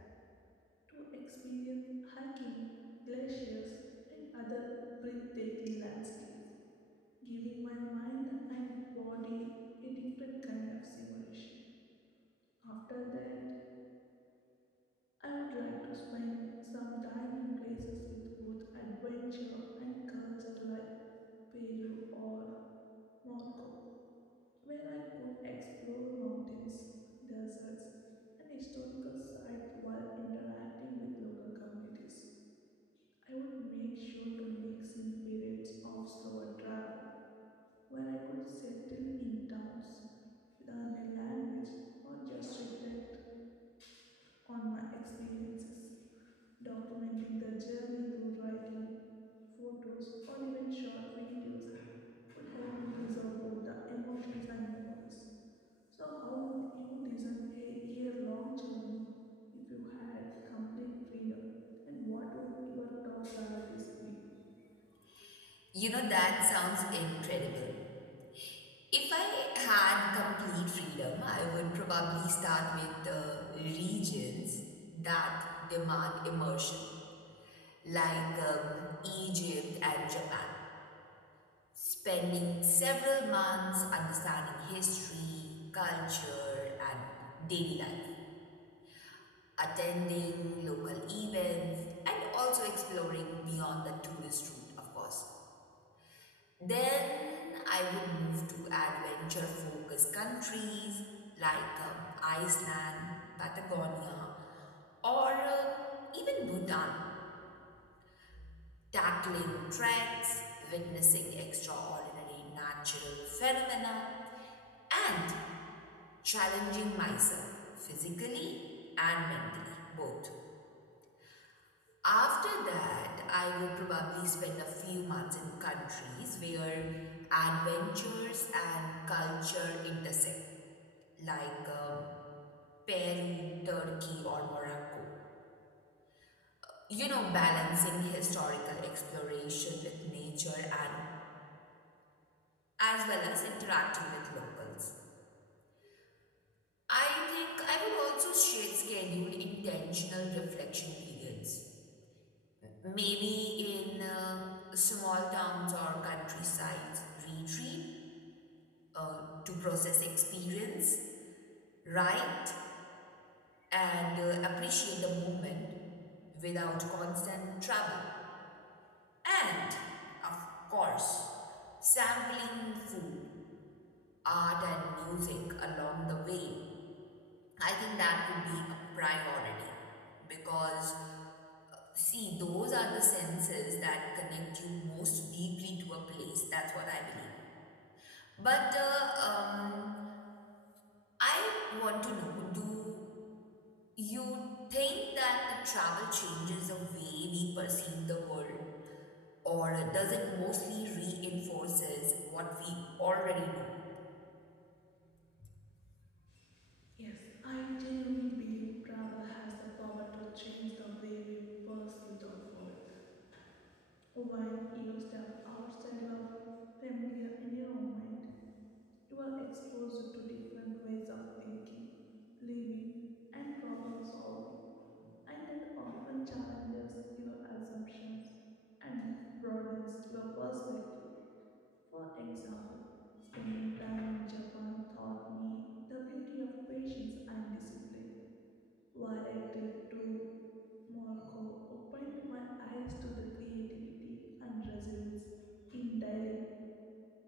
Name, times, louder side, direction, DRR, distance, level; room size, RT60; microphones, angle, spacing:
voice 1, 0.9-2.6 3.1-3.8 4.1-4.7 5.0-6.3 7.2-9.5 9.8-11.5 12.6-13.4 15.2-20.8 21.5-22.5 23.2-23.8 24.6-26.9 27.2-27.9 28.4-32.2 33.2-37.0 37.9-40.0 40.6-41.7 42.0-43.0 43.8-46.3 46.6-48.9 49.6-52.0 52.3-55.2 56.0-59.1 59.7-61.4 61.9-64.1 206.3-216.4 216.8-218.4 219.1-221.8 222.4-222.9 223.3-228.2 228.8-229.1 229.4-231.1 231.9-232.8 233.2-238.1 238.9-240.2 240.9-245.2 245.7-246.3, right 1 dB, 75° left, -4 dB, 1.9 m, -44 dB
voice 2, 65.1-67.8 68.3-68.6 68.9-74.6 74.9-76.9 77.4-80.5 81.8-88.0 88.9-89.2 89.6-91.8 92.0-95.2 96.1-96.3 96.6-101.0 101.4-104.7 105.0-105.8 106.1-107.0 108.2-108.3 108.9-114.6 114.9-115.4 116.2-117.5 117.8-118.7 119.0-120.2 121.2-121.5 122.0-127.0 127.3-130.4 131.2-132.1 132.9-135.1 136.6-141.1 142.8-144.8 146.9-151.6 152.6-157.8 158.9-161.0 161.8-162.5 163.7-165.7 166.3-168.1 169.2-169.8 170.2-171.3 171.8-173.2 174.2-176.6 177.6-179.7 180.2-181.2 181.7-187.3 188.0-190.0 191.2-193.1 194.0-199.0 199.4-203.7, left 2 dB, 60° left, 1 dB, 1.1 m, -36 dB
9.4 x 8.4 x 6.0 m, 2.8 s
head